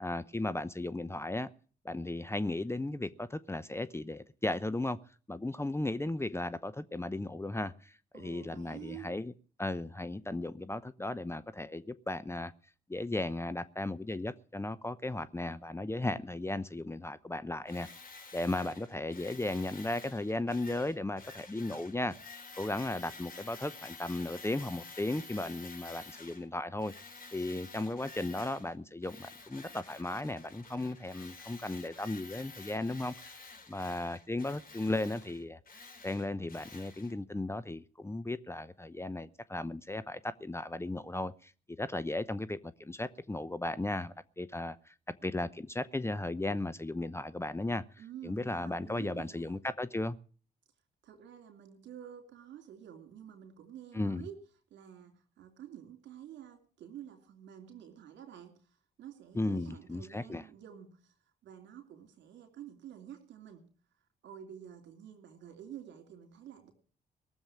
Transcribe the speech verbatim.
À, khi mà bạn sử dụng điện thoại á, bạn thì hay nghĩ đến cái việc báo thức là sẽ chỉ để thức dậy thôi, đúng hông? Mà cũng không có nghĩ đến việc là đặt báo thức để mà đi ngủ đâu ha. Vậy thì Ồ, lần này thì có. hãy ừ, hãy tận dụng cái báo thức đó để mà có thể giúp bạn, à, dễ dàng, à, đặt ra một cái giờ giấc cho nó có kế hoạch nè, và nó giới hạn thời gian sử dụng điện thoại của bạn lại nè, để mà bạn có thể dễ dàng nhận ra cái thời gian ranh giới để mà có thể đi ngủ nha. Cố gắng là đặt một cái báo thức khoảng tầm nửa tiếng hoặc một tiếng khi bạn mà bạn sử dụng điện thoại thôi. Thì trong cái quá trình đó đó, bạn sử dụng bạn cũng rất là thoải mái nè, bạn cũng không thèm không cần để tâm gì đến thời gian, đúng hông? Mà tiếng báo thức chuông lên á thì, à, reng lên thì bạn nghe tiếng tinh tinh đó thì cũng biết là cái thời gian này chắc là mình sẽ phải tắt điện thoại và đi ngủ thôi. Thì rất là dễ trong cái việc mà kiểm soát giấc ngủ của bạn nha, và đặc biệt là đặc biệt là kiểm soát cái giờ thời gian mà sử dụng điện thoại của bạn đó nha. Thì hông Ừm, biết là hợp bạn có bao giờ lý bạn sử dụng nha. cái cách đó chưa? Thật ra là mình chưa có sử dụng, nhưng mà mình cũng nghe Ừm. nói là, ờ, có những cái, a, kiểu như là, phần mềm trên điện thoại đó bạn, nó sẽ giới Ừm, hạn chính thời xác gian nè. dùng và nó cũng sẽ có những cái lời nhắc cho mình. Ôi, bây giờ tự nhiên bạn gợi ý như vậy thì mình thấy là đ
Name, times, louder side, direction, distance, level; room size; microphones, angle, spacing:
voice 1, 0.0-1.5 1.8-5.0 5.3-9.3 9.6-12.5 12.9-17.9 18.3-22.1 22.6-33.4 33.7-35.6 36.0-41.5 41.8-44.9 45.2-47.8 48.2-50.2 53.9-54.3 59.3-60.4, left 2 dB, 15° left, 0.8 m, -36 dB
voice 2, 8.1-9.1 48.0-49.6 51.0-54.4 54.7-61.1 61.4-63.7 64.2-66.7, right 10 dB, 65° right, 3.0 m, -49 dB
Tools, 17.7-26.5 26.8-28.7 29.0-37.1, left 4 dB, 45° left, 4.6 m, -51 dB
18.5 x 7.2 x 8.6 m
hypercardioid pair, 40°, 20 cm